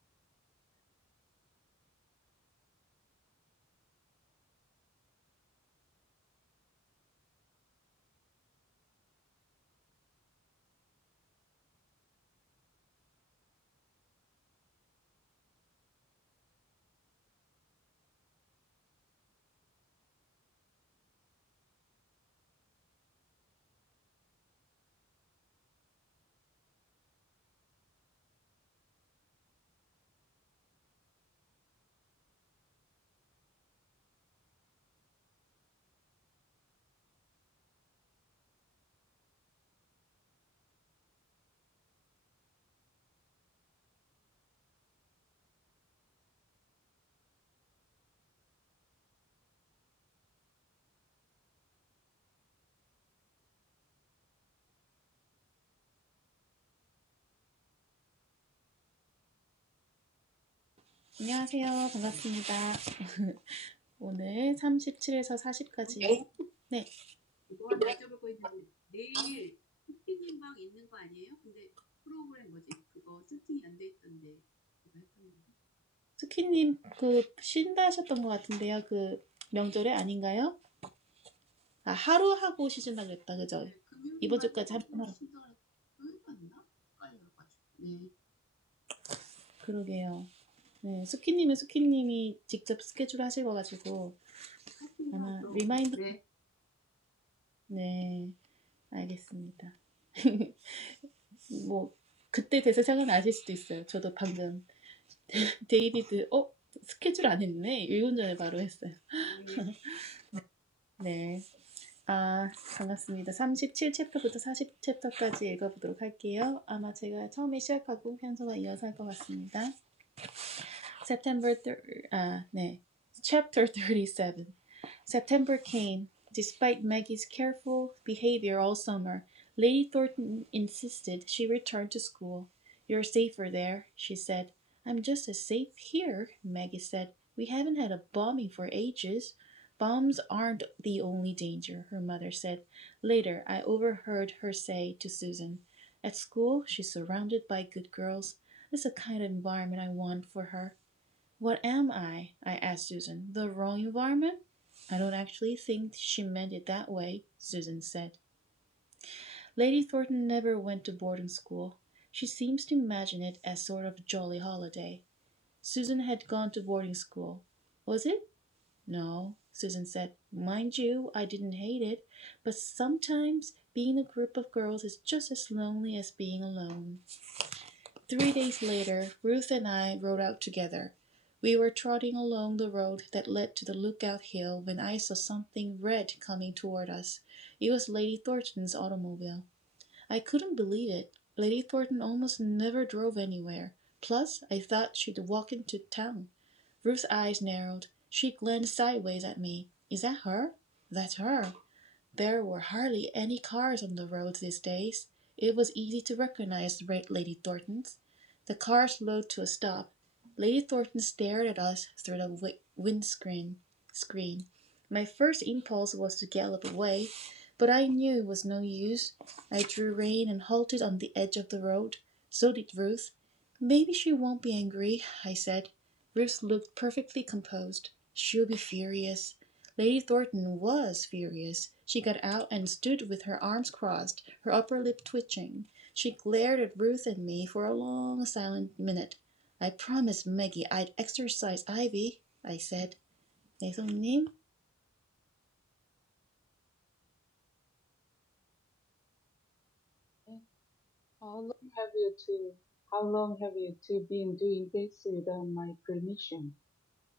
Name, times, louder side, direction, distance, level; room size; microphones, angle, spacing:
voice 1, 61.2-63.7 64.0-66.2 66.7-67.0 67.7-67.9 69.1-69.4 76.2-79.2 79.5-80.5 81.9-83.7 84.2-85.1 89.1-89.3 89.6-90.3 90.8-94.7 95.1-96.0 97.7-98.3 98.9-99.7 100.1-100.9 101.5-101.9 102.3-105.0 105.3-106.5 107.0-110.4 111.0-111.4 111.8-119.7 120.2-122.8 123.2-129.2 129.6-132.5 132.9-134.4 134.9-137.1 137.4-145.6 146.0-150.7 151.4-154.4 154.9-158.1 159.0-161.7 162.1-165.0 165.6-167.4 167.9-168.2 168.9-173.5 173.8-177.0 177.3-177.7 178.1-180.9 181.4-189.4 190.0-191.0 191.4-193.7 194.0-196.3 196.8-197.9 198.1-199.6 199.9-200.5 200.9-201.5 202.1-205.0 205.4-207.9 208.5-209.8 210.2-213.6 213.9-214.4 214.9-221.9 222.3-223.1 223.6-225.6 226.1-227.8 228.2-229.3 229.8-235.7 236.0-239.1 239.6-242.1 242.4-242.9 243.6-244.3, right 3 dB, 30° right, 0.8 m, -32 dB
voice 2, 67.6-69.5 69.9-71.7 72.1-72.8 73.1-74.4 74.9-75.4 83.6-85.5 86.0-86.6 87.0-87.3 87.8-88.1 94.8-95.6 95.9-96.2 109.2-109.6, left 1 dB, 70° left, 1.3 m, -45 dB
voice 3, 251.2-252.6 252.9-256.6, left 2 dB, 15° left, 0.3 m, -35 dB
6.2 x 3.6 x 5.1 m
head